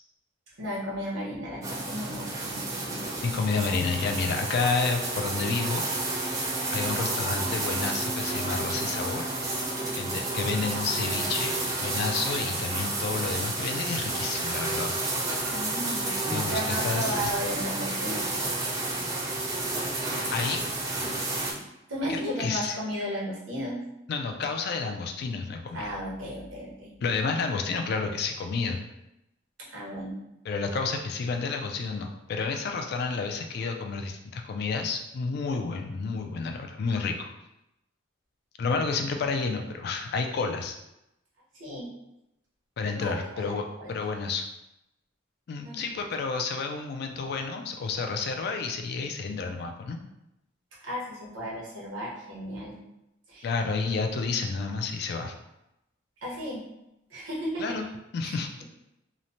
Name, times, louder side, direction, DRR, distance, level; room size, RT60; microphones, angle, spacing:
voice 1, 0.6-3.3 6.8-7.1 15.5-16.2 16.5-18.4 21.0-21.1 21.4-21.6 21.9-23.8 25.7-26.9 29.7-30.1 41.6-41.9 42.9-43.9 45.6-45.8 50.8-52.8 53.3-53.5 56.2-56.7 57.1-57.6 58.2-58.6, equal, 75° right, -5 dB, 1.0 m, -35 dB
sound 1, 1.6-21.5, right 2 dB, 15° right, 0.4 m, -30 dB
voice 2, 3.2-5.8 6.7-9.2 9.9-11.5 11.8-14.9 16.3-17.2 20.3-20.7 22.1-22.8 24.1-25.9 27.0-28.8 30.5-37.3 38.6-40.8 42.8-44.5 45.5-50.0 53.4-55.3 57.6-57.8 58.1-58.6, left 4 dB, 55° left, 4 dB, 0.3 m, -30 dB
3.0 x 2.1 x 2.6 m, 0.88 s
head